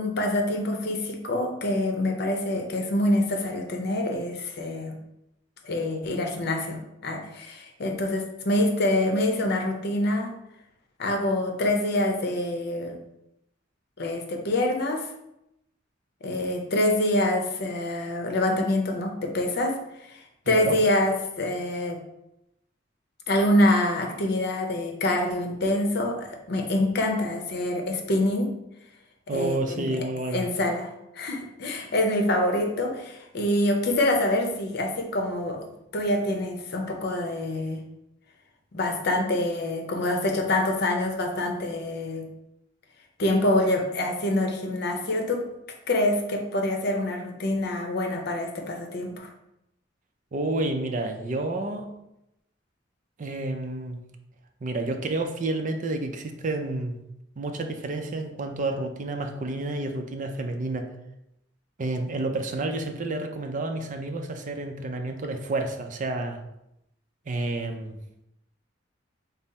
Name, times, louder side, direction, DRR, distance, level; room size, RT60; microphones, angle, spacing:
voice 1, 0.0-4.9 5.6-10.3 11.0-13.0 14.0-15.1 16.2-22.0 23.3-28.5 29.3-30.0 30.3-37.8 38.7-42.3 43.2-45.5 45.9-49.3, left 1 dB, 55° left, 3 dB, 0.7 m, -26 dB
voice 2, 20.5-20.8 29.3-30.5 50.3-51.9 53.2-54.0 54.6-56.9 57.4-60.9 61.8-66.4 67.3-68.0, right 2 dB, 40° right, 5 dB, 0.5 m, -30 dB
5.5 x 2.0 x 4.1 m, 0.84 s
head